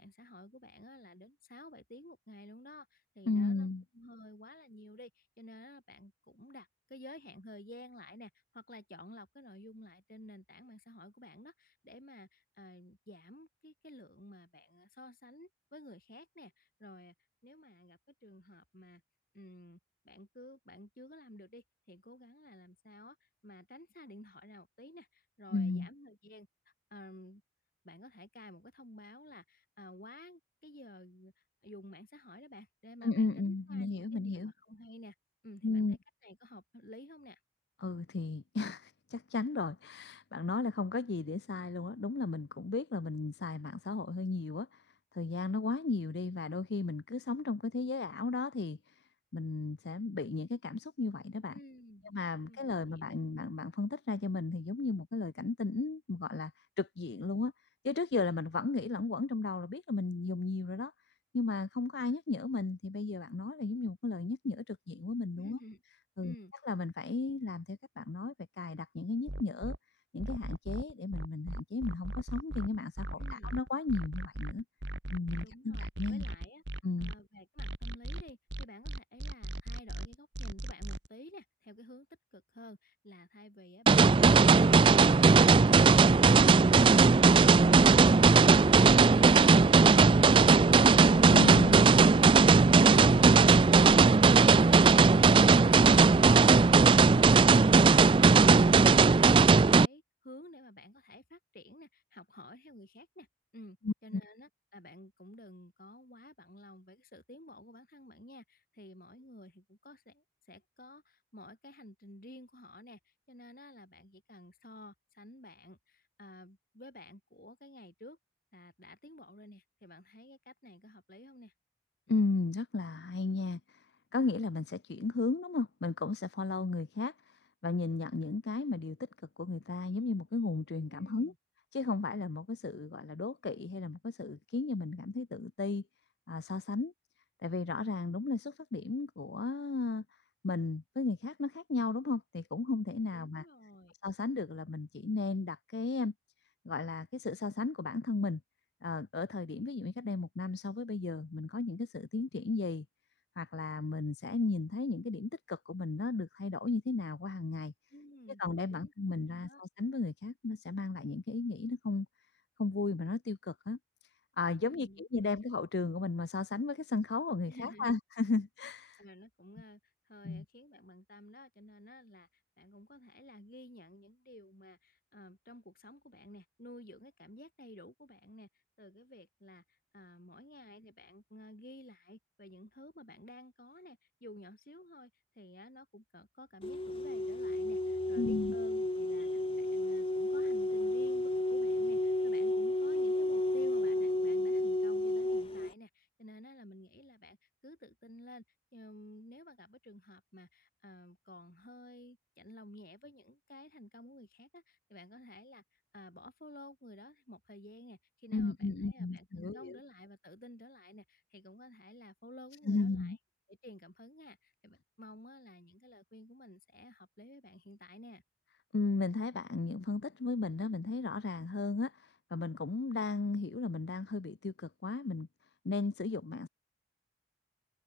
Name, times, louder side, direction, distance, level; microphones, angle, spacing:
voice 1, 0.0-3.7 3.9-17.1 17.4-19.0 19.3-19.8 20.0-23.2 23.4-26.5 26.9-27.4 27.8-31.3 31.6-35.1 35.4-37.4 51.5-52.1 52.4-53.4 65.3-65.8 66.2-66.5 73.2-73.6 75.4-76.6 77.0-82.1 82.3-86.7 87.8-91.9 95.4-103.3 103.5-103.8 104.0-113.0 113.3-118.2 118.5-121.5 130.9-131.4 143.1-143.9 157.9-158.4 158.7-159.6 164.6-165.4 167.5-167.9 169.0-169.8 170.1-172.3 172.6-178.5 178.8-179.6 179.9-197.4 197.6-198.4 198.7-205.6 205.9-213.1 213.5-218.2, left 1 dB, 50° left, 6.4 m, -53 dB
voice 2, 3.3-3.8 25.5-25.9 33.0-34.5 35.6-36.0 37.8-44.8 45.1-48.8 49.3-51.5 52.1-56.5 56.8-57.5 57.8-60.9 61.3-65.6 66.2-66.3 66.6-69.7 70.1-74.6 75.1-76.2 76.8-77.1 91.3-91.9 103.8-104.2 122.1-123.8 124.1-129.0 129.4-131.3 131.7-135.8 136.3-136.9 137.4-140.0 140.4-143.4 144.0-146.1 146.6-148.4 148.8-152.9 153.4-157.7 158.4-162.1 162.6-163.8 164.4-169.0 170.2-170.4 188.2-188.5 208.3-209.8 212.7-213.2 218.7-225.3 225.6-226.5, left 3 dB, 75° left, 0.6 m, -35 dB
sound 1, 69.3-69.8 70.2-77.2 77.6-81.1, right 1 dB, 85° right, 3.1 m, -38 dB
sound 2, 83.9-99.9, right 4 dB, 30° right, 0.3 m, -20 dB
sound 3, 186.6-195.7, left 1 dB, 30° left, 0.8 m, -32 dB
head